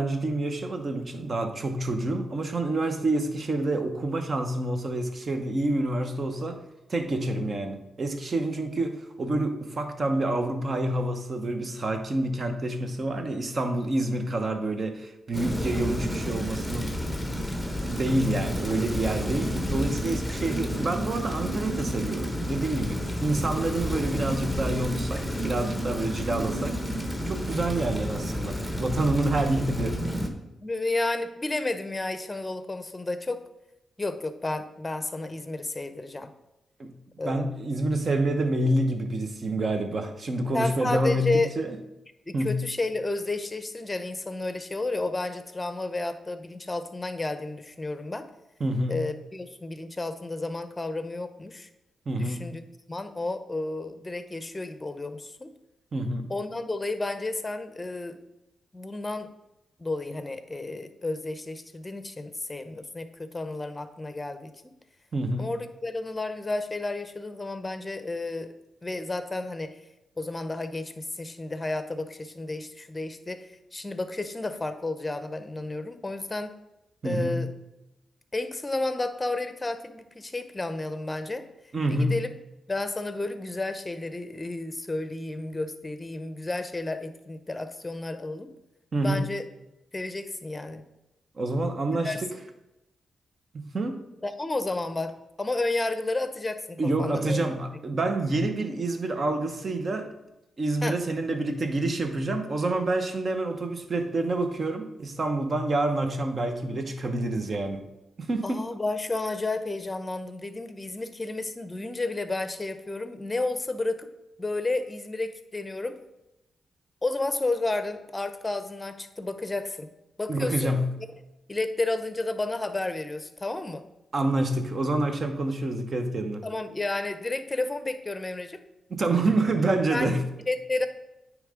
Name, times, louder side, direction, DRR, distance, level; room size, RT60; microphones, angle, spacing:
voice 1, 0.0-6.6 6.9-17.0 17.8-26.8 27.3-30.0 36.8-36.9 37.2-41.7 42.3-42.6 48.6-49.0 52.1-52.5 55.9-56.3 65.1-65.5 77.0-77.4 81.7-82.2 88.9-89.3 91.4-92.1 93.5-94.0 96.8-100.1 100.6-107.8 108.2-108.7 120.3-120.9 124.1-126.4 128.9-130.2, right 2 dB, 45° right, 7 dB, 1.0 m, -27 dB
Rain, 15.3-30.3, equal, ahead, 1.2 m, -30 dB
voice 2, 30.6-33.4 34.0-36.3 37.2-37.5 40.5-41.5 42.3-48.3 48.9-51.7 52.2-55.5 56.3-58.2 58.7-59.3 59.8-64.5 65.4-68.5 68.8-69.8 70.2-76.5 77.0-77.5 78.3-81.4 81.9-82.3 82.7-88.5 89.0-89.4 89.9-90.8 91.9-92.2 94.2-97.4 100.8-101.0 108.4-114.1 114.4-116.0 117.0-119.9 120.2-120.7 121.5-123.8 126.4-128.6 129.9-130.2 130.5-130.9, left 2 dB, 20° left, 10 dB, 0.7 m, -31 dB
9.1 x 3.2 x 5.0 m, 0.92 s
cardioid pair, 75°, 0 cm